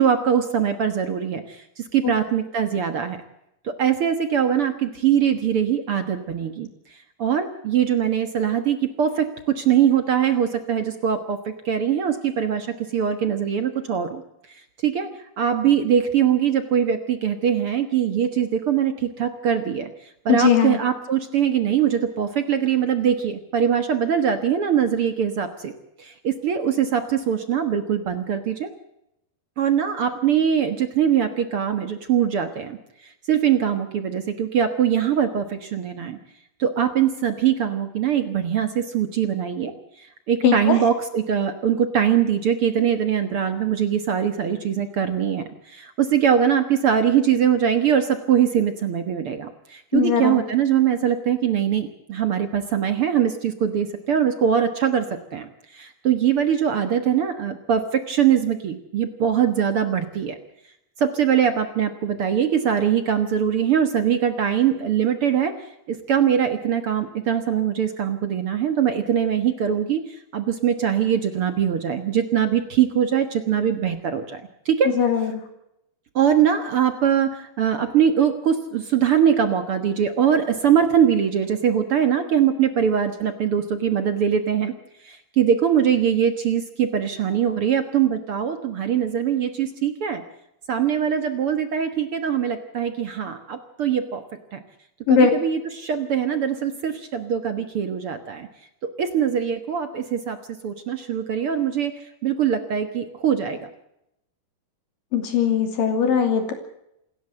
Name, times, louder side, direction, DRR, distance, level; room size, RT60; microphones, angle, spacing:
voice 1, 0.0-3.2 3.6-14.2 14.5-15.1 15.4-25.7 26.0-28.7 29.6-36.2 36.6-60.4 61.0-65.6 65.9-74.9 76.1-84.7 85.0-90.2 90.7-94.2 94.5-94.6 95.1-98.5 98.8-100.4 100.6-103.7, right 8 dB, 60° right, 8 dB, 1.5 m, -22 dB
voice 2, 20.3-20.8 40.4-40.8 49.9-50.4 75.0-75.4 95.1-95.3 105.1-106.5, left 7 dB, 60° left, 6 dB, 4.4 m, -19 dB
27.5 x 12.5 x 7.9 m, 0.80 s
omnidirectional pair, 4.4 m